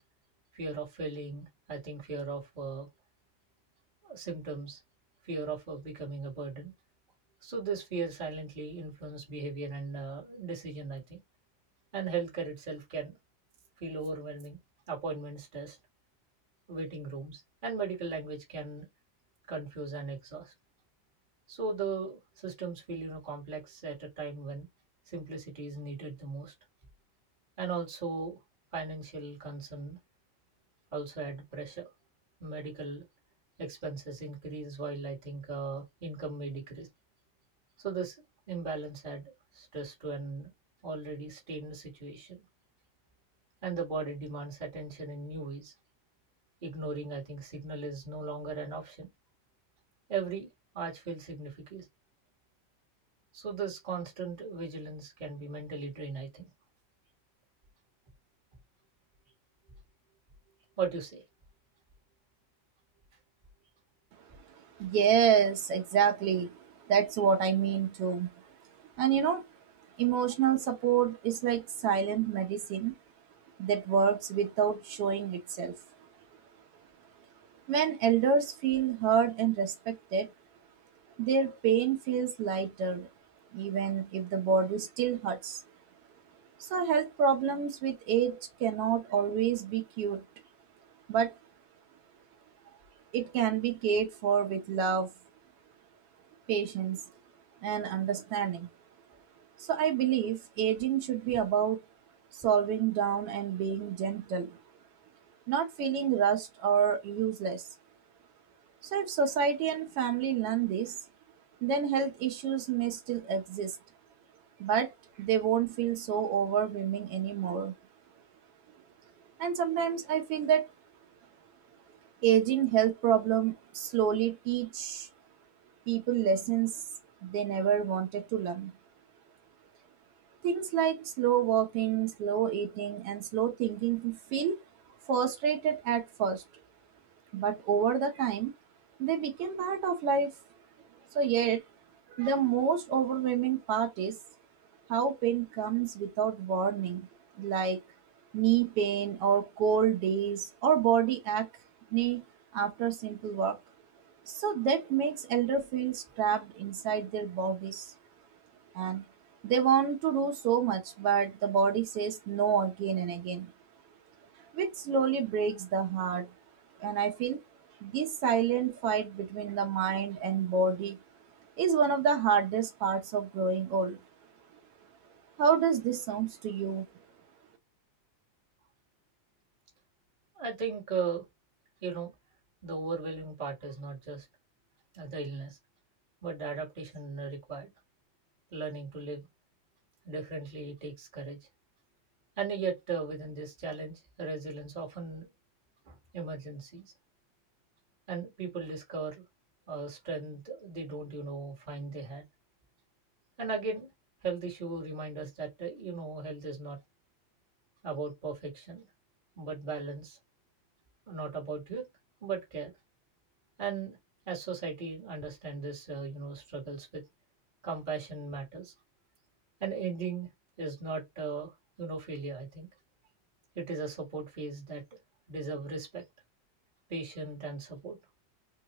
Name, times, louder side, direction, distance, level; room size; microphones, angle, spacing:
voice 1, 0.5-2.9 4.0-4.8 5.2-6.7 7.4-11.2 11.9-13.2 13.8-14.6 14.9-15.8 16.7-18.9 19.5-20.5 21.5-24.7 25.1-26.5 27.6-28.4 28.7-30.0 30.9-31.9 32.4-33.0 33.6-36.9 37.8-38.2 38.5-39.2 39.5-40.5 40.8-42.4 43.6-45.7 46.6-49.1 50.1-50.5 50.7-51.9 53.3-56.5 60.8-61.2 142.2-142.3 180.4-181.2 181.8-182.1 182.6-184.3 184.9-185.6 186.2-187.7 188.5-189.2 190.0-191.4 192.4-195.3 195.9-196.9 198.1-199.2 199.7-202.2 203.4-203.9 204.2-206.8 207.8-208.8 209.4-210.2 211.1-211.9 212.2-212.7 213.6-214.0 214.3-217.0 217.6-218.7 219.6-220.3 220.6-222.7 223.5-224.8 225.3-226.0 226.9-228.0, right 4 dB, 25° right, 1.0 m, -37 dB
voice 2, 64.8-66.6 66.8-68.3 69.0-69.4 70.0-73.0 73.6-75.8 77.7-80.3 81.2-83.1 83.5-85.6 86.6-90.2 91.1-91.3 93.1-95.1 96.5-97.0 97.6-98.7 99.6-101.8 102.3-104.6 105.5-107.6 108.9-111.0 111.6-113.8 114.6-117.7 119.4-120.7 122.2-125.1 125.9-126.8 127.2-128.7 130.4-134.6 135.1-136.4 137.3-138.5 139.0-140.3 141.1-141.6 142.1-144.2 144.9-147.1 147.4-147.8 148.3-151.5 151.9-152.3 152.5-153.6 154.3-157.9 158.7-159.0 159.4-163.5 164.5-166.3 166.8-167.4 167.8-171.0 171.6-174.0 175.4-176.8, right 7 dB, 65° right, 1.5 m, -28 dB
4.7 x 2.6 x 3.0 m
omnidirectional pair, 3.4 m